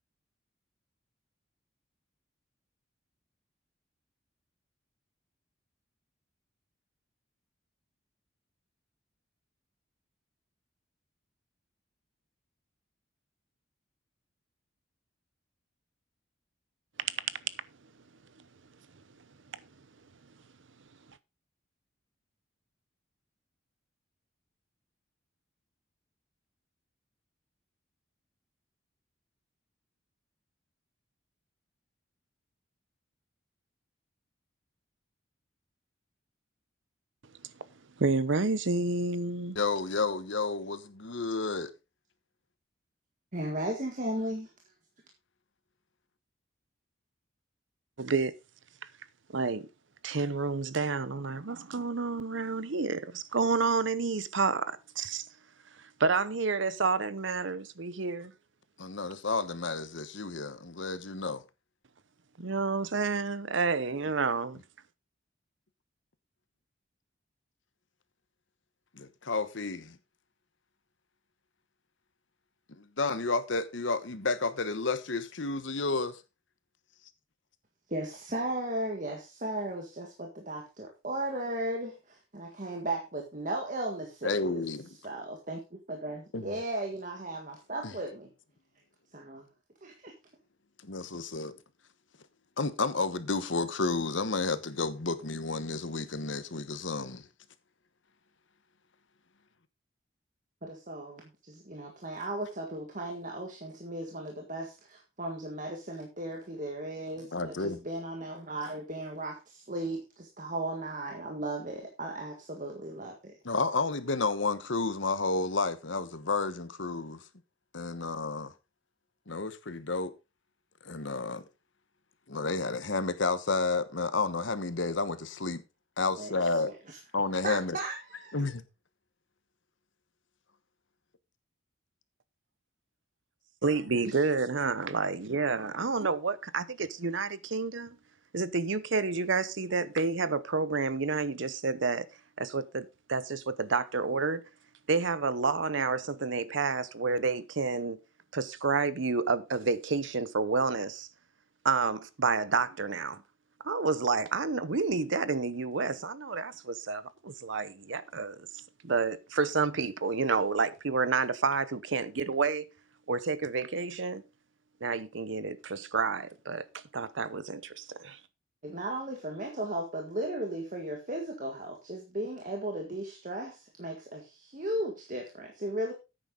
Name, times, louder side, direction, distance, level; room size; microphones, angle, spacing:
voice 1, 38.0-39.6 48.0-48.3 49.3-49.7 50.0-55.3 56.0-58.3 62.4-64.6 133.6-138.0 138.3-142.1 142.4-144.4 144.9-148.0 148.3-151.1 151.6-153.2 153.6-158.5 158.8-162.6 163.1-164.2 164.8-166.7 166.9-168.2, right 4 dB, 75° right, 0.8 m, -29 dB
voice 2, 39.5-41.7 58.8-61.4 68.9-70.0 72.7-76.2 84.2-84.9 86.3-86.5 87.8-87.9 90.8-91.6 92.6-97.3 107.3-107.8 113.4-117.2 117.7-118.5 119.3-120.1 120.8-121.4 122.3-125.6 126.0-126.7 127.1-127.8 128.3-128.6, left 3 dB, 75° left, 1.2 m, -31 dB
voice 3, 43.3-44.5 77.9-84.6 85.0-88.3 89.1-89.5 89.8-90.1 100.6-113.3 126.1-127.0 127.4-128.4 134.1-134.2 168.6-175.9, right 1 dB, 40° right, 1.7 m, -36 dB
10.5 x 9.0 x 3.8 m
head